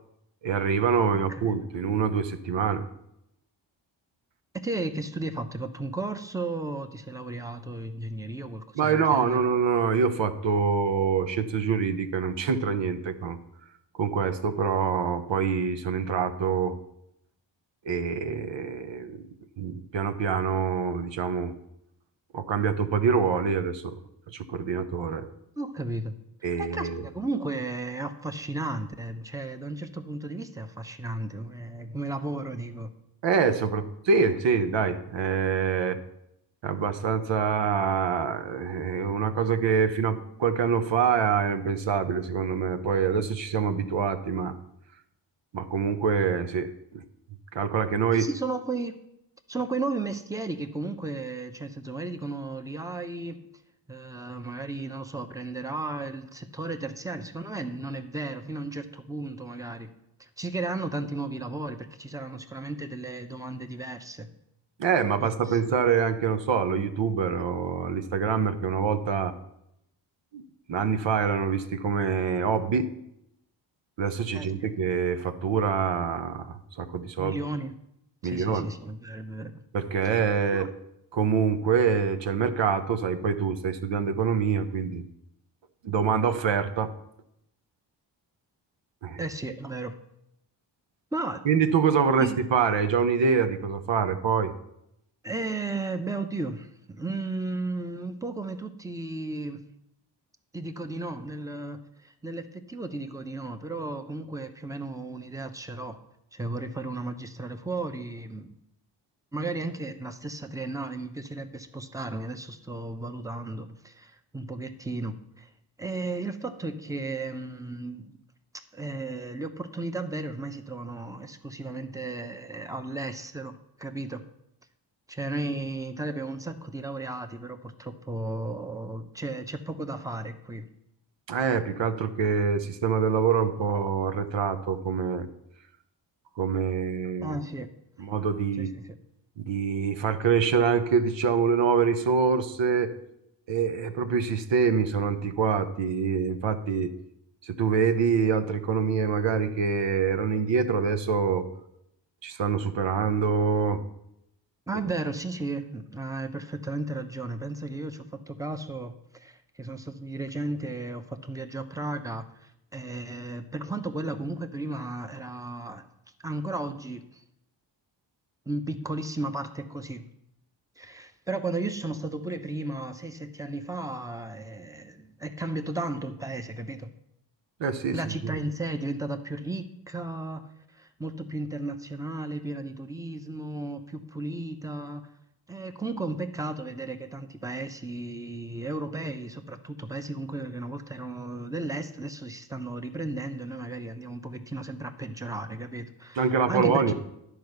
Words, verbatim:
e arrivano appunto in una o due settimane. E te che studi hai fatto? Hai fatto un corso? Ti sei laureato in ingegneria o qualcosa Ma del no, no, no, genere? no, io ho fatto scienze giuridiche, non c'entra niente con, con questo, però poi sono entrato e piano piano, diciamo, ho cambiato un po' di ruoli, adesso faccio coordinatore. Ho capito. E caspita, E comunque è affascinante, cioè da un certo punto di vista è affascinante come, come lavoro, dico. Eh, soprattutto, sì, sì, dai, eh, è abbastanza, è una cosa che fino a qualche anno fa era impensabile, secondo me, poi adesso ci siamo abituati, ma, ma comunque sì, calcola che Eh sì, noi, sono quei, sono quei nuovi mestieri che comunque, cioè nel senso, magari dicono li hai, eh, magari, non lo so, prenderà il settore terziario. Secondo me non è vero, fino a un certo punto magari. Ci creeranno tanti nuovi lavori perché ci saranno sicuramente delle domande diverse. eh, ma basta pensare anche, non so, allo YouTuber o all'Instagrammer che una volta, anni fa, erano visti come hobby, adesso c'è Eh sì, gente che fattura un sacco di soldi, milioni. Sì, sì, sì, milioni. sì, è vero, è vero. No. Perché comunque c'è il mercato, sai, poi tu stai studiando economia, quindi domanda offerta. Eh sì, è vero. No, Quindi tu cosa vorresti sì. fare? Hai già un'idea di cosa fare poi? Eh, beh, oddio, mm, un po' come tutti ti dico di no, nel- nell'effettivo ti dico di no, però comunque più o meno un'idea ce l'ho, cioè vorrei fare una magistrale fuori, magari anche la stessa triennale, mi piacerebbe spostarmi, adesso sto valutando un pochettino. E il fatto è che mh, eh, le opportunità vere ormai si trovano esclusivamente all'estero, capito? Cioè, noi in Italia abbiamo un sacco di laureati, però purtroppo c'è c'è poco da fare qui. Eh, più che altro che il sistema del lavoro è un po' arretrato come, Ah, come sì, modo sì, sì, di, sì. di far crescere anche, diciamo, le nuove risorse e, e proprio i sistemi sono antiquati. Infatti, se tu vedi altre economie magari che erano indietro, adesso ci stanno superando. Ah, è vero, sì, sì, hai perfettamente ragione. Pensa che io ci ho fatto caso, che sono stato di recente, ho fatto un viaggio a Praga, e per quanto quella comunque prima era, ancora oggi, in piccolissima parte è così. Però quando io ci sono stato pure prima, sei sette anni fa, eh, è cambiato tanto il paese, capito? Eh sì, La sì, città in sì. sé è diventata più ricca, molto più internazionale, piena di turismo, più pulita. È comunque un peccato vedere che tanti paesi europei, soprattutto paesi comunque che una volta erano dell'est, adesso si stanno riprendendo e noi magari andiamo un pochettino sempre a peggiorare, capito? Anche la Anche perché Polonia.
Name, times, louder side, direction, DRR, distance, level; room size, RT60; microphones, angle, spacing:
voice 1, 0.4-2.8 8.7-13.4 13.9-16.8 17.8-19.2 19.6-21.5 22.3-23.9 24.3-25.3 26.4-27.1 33.2-36.0 36.6-44.6 45.5-47.0 47.5-48.3 64.8-69.3 70.3-70.4 70.7-72.9 74.0-77.4 78.2-78.7 79.7-80.7 81.1-85.0 85.8-86.9 89.0-89.2 91.4-94.5 131.3-135.3 136.4-137.4 138.0-138.7 139.4-142.9 143.5-146.9 147.4-151.5 152.2-153.8 177.6-178.1 196.2-196.9, right 6 dB, 65° right, 10 dB, 0.9 m, -25 dB
voice 2, 1.1-1.7 4.5-9.4 25.6-26.1 26.6-32.9 48.1-49.0 49.5-53.4 53.9-59.9 60.2-64.3 65.2-65.6 74.3-74.7 77.2-77.8 78.2-79.5 80.5-80.7 89.2-90.0 91.1-91.5 92.2-92.4 95.2-99.7 100.5-106.0 106.3-108.5 109.3-115.5 115.8-118.2 118.7-124.2 125.1-130.7 137.2-137.7 138.6-139.0 154.7-165.9 166.2-167.2 168.5-170.1 170.8-176.9 177.9-180.5 180.7-185.1 185.5-196.9, right 2 dB, 5° right, 7 dB, 0.9 m, -34 dB
10.5 x 4.8 x 6.6 m, 0.82 s
cardioid pair, 50°, 46 cm